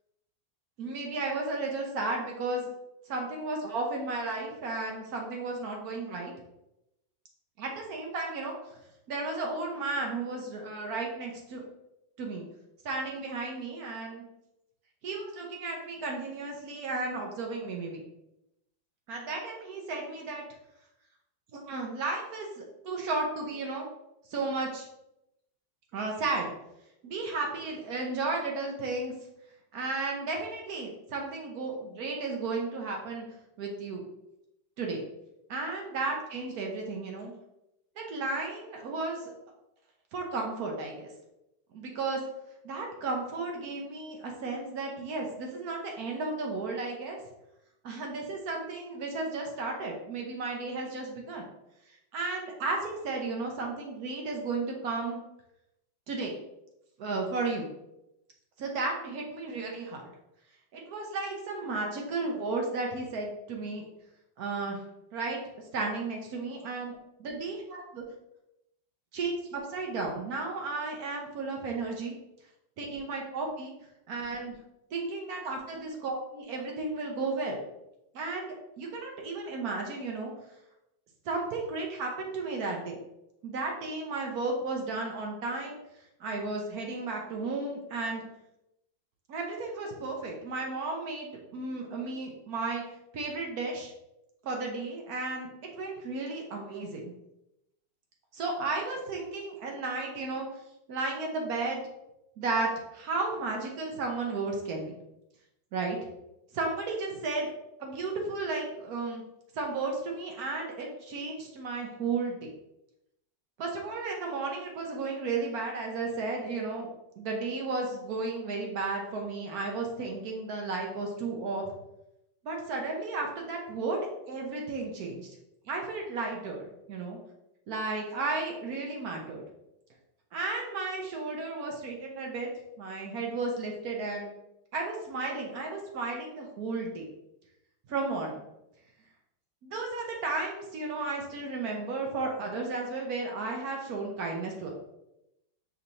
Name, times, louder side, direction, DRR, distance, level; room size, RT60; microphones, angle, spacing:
voice 1, 0.8-2.7 3.1-6.3 7.6-8.5 9.1-11.6 12.2-12.5 12.8-14.2 15.0-18.0 19.1-20.4 21.5-23.9 24.3-24.9 25.9-26.5 27.0-29.1 29.7-33.2 33.6-34.0 34.8-35.1 35.5-37.3 38.0-39.3 40.1-41.1 41.7-42.2 42.6-47.2 47.8-51.5 52.1-55.2 56.1-56.3 57.0-57.7 58.6-60.0 60.7-63.9 64.4-64.8 65.1-65.4 65.7-68.0 69.1-72.1 72.8-73.7 74.1-74.6 74.9-77.6 78.1-80.3 81.2-83.0 83.4-85.8 86.2-88.3 89.3-92.8 93.1-93.9 94.4-97.1 98.3-100.5 100.9-101.8 102.4-104.9 105.7-106.0 106.5-107.5 107.8-109.2 109.5-112.5 113.6-116.9 117.2-121.7 122.4-124.0 124.3-125.4 125.7-127.2 127.7-129.4 130.3-132.5 132.8-134.3 134.7-137.1 137.9-138.4 139.6-144.7, right 3 dB, 60° right, 1 dB, 1.1 m, -34 dB
5.1 x 3.3 x 2.8 m, 0.86 s
omnidirectional pair, 2.1 m